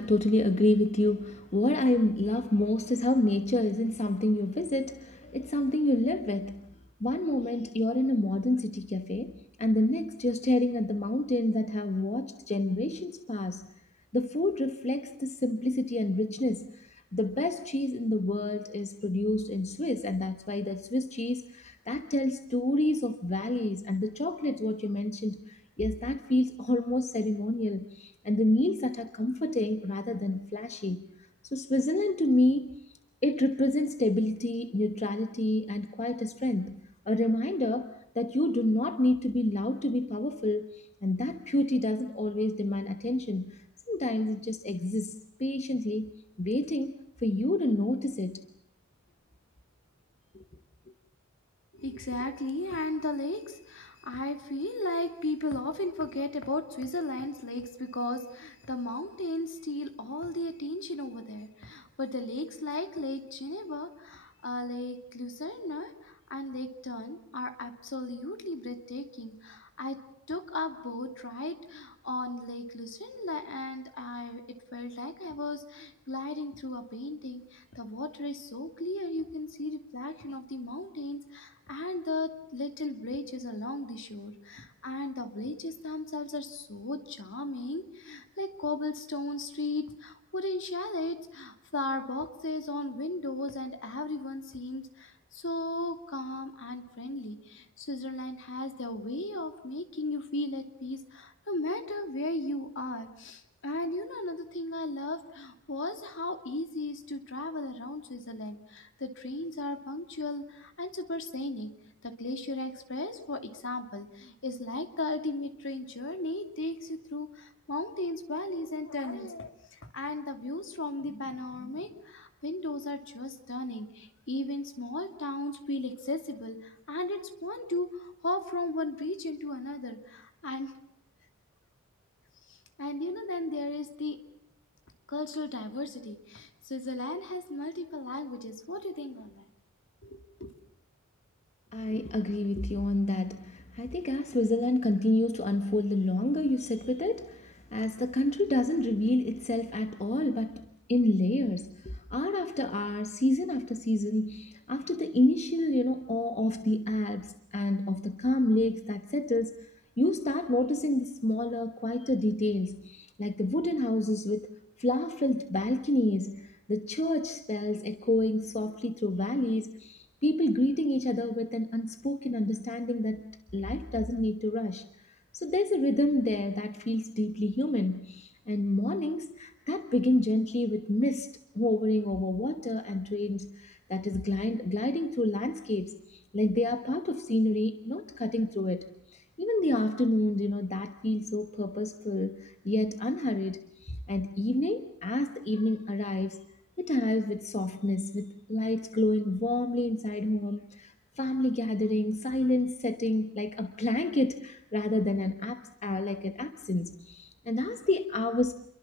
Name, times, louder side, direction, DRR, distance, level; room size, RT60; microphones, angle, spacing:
voice 1, 0.0-13.8 14.1-31.1 31.4-32.7 33.2-48.5 50.3-50.4 141.7-159.7 160.0-164.5 164.8-173.3 173.5-174.9 175.3-181.3 181.5-196.4 196.8-208.5, left 1 dB, 30° left, 9 dB, 1.1 m, -29 dB
voice 2, 51.7-70.0 70.3-111.7 112.0-130.7 132.5-134.2 135.1-139.5 140.0-140.5, left 2 dB, 60° left, 8 dB, 2.6 m, -36 dB
29.5 x 23.0 x 7.3 m, 0.70 s
head